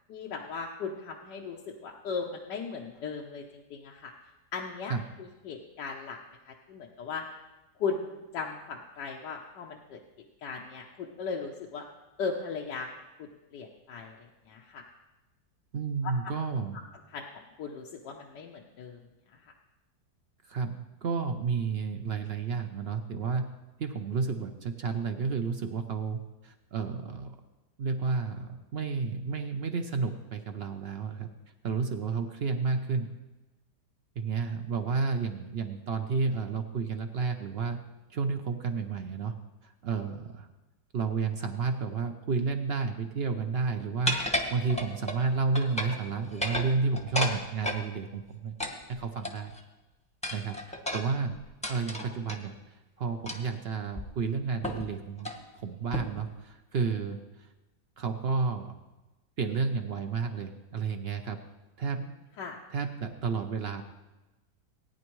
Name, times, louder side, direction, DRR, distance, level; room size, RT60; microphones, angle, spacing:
voice 1, 0.1-4.1 4.5-4.9 5.2-6.2 6.4-7.2 7.8-10.0 10.4-11.9 12.2-12.9 13.2-14.8 17.1-19.0 62.4-62.6, left 5 dB, 90° left, 0 dB, 1.5 m, -37 dB
voice 2, 15.7-16.8 20.5-23.5 23.8-27.4 27.8-31.3 31.6-33.2 34.2-37.8 38.1-39.3 39.6-40.5 40.9-44.2 44.5-48.5 48.9-49.5 50.3-51.4 51.7-55.3 55.5-57.2 58.0-58.7 59.4-61.4 61.8-62.1 62.7-63.8, right 4 dB, 60° right, 6 dB, 0.6 m, -31 dB
sound 1, 44.1-45.2 45.6-46.0 46.3-47.8 48.6-49.6 50.2-52.4 53.3-53.6 54.0-54.1 54.6-54.9 55.2-55.4 55.9-56.3, left 1 dB, 5° left, 0.8 m, -33 dB
18.5 x 9.7 x 3.1 m, 1.1 s
omnidirectional pair, 1.8 m